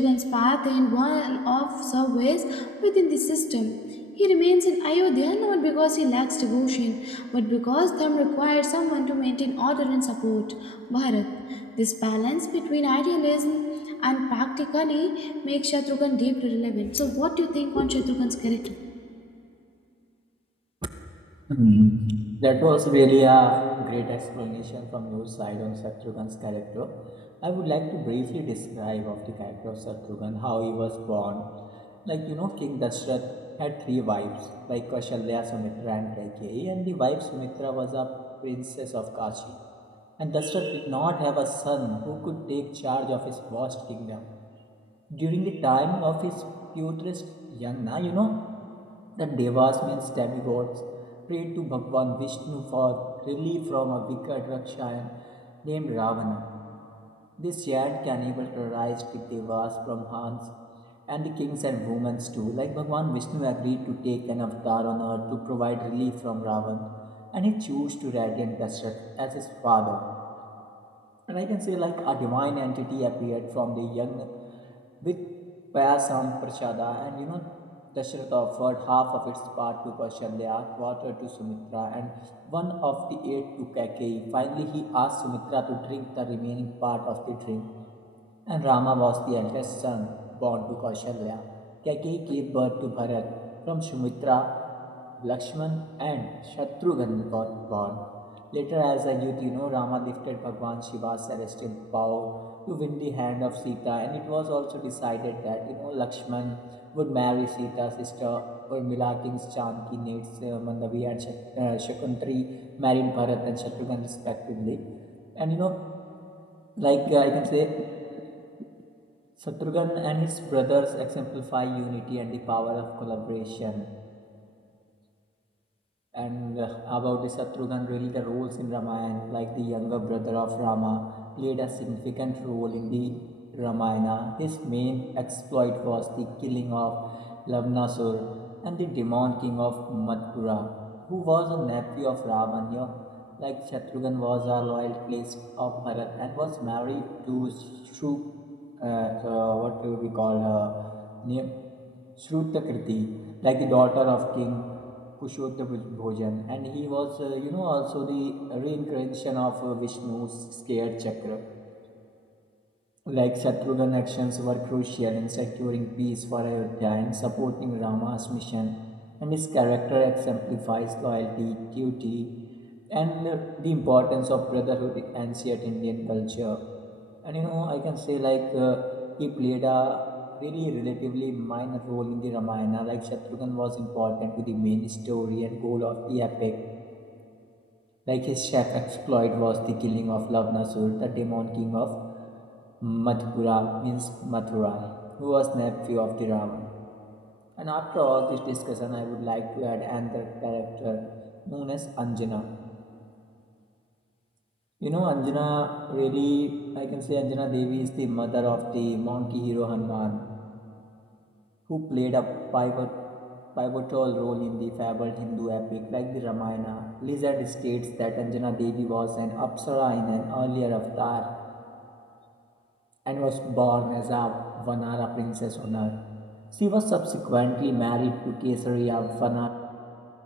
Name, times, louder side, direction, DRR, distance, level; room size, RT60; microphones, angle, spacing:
voice 1, 0.0-3.7 4.2-11.2 11.5-13.6 14.0-18.7, left 1 dB, 30° left, 8 dB, 1.0 m, -24 dB
voice 2, 21.5-22.1 22.4-27.0 27.4-31.5 32.1-33.3 33.6-34.4 34.7-38.2 38.4-39.6 40.2-44.3 45.1-46.4 46.7-47.2 47.5-48.5 49.2-50.8 51.3-55.1 55.6-56.5 57.4-60.4 61.1-66.8 67.3-70.0 71.3-74.3 75.0-75.3 75.7-77.5 77.9-82.1 82.5-87.7 88.5-91.4 91.8-93.3 93.7-94.6 95.2-98.0 98.5-102.3 102.7-106.6 106.9-112.5 112.8-114.8 115.3-115.8 116.8-117.9 119.4-123.9 126.1-133.2 133.5-138.3 138.6-140.8 141.1-142.9 143.4-147.6 147.9-148.2 148.8-150.9 151.2-151.5 152.2-154.7 155.2-160.4 160.7-161.5 163.1-168.8 169.2-172.3 172.9-176.6 177.2-178.9 179.2-180.1 180.3-186.6 188.1-192.0 192.8-194.9 195.2-196.7 197.6-201.1 201.5-202.5 204.8-210.3 211.7-213.0 213.6-221.3 223.1-226.0 226.5-229.5, right 1 dB, 25° right, 7 dB, 1.0 m, -27 dB
30.0 x 24.0 x 5.9 m, 2.8 s
head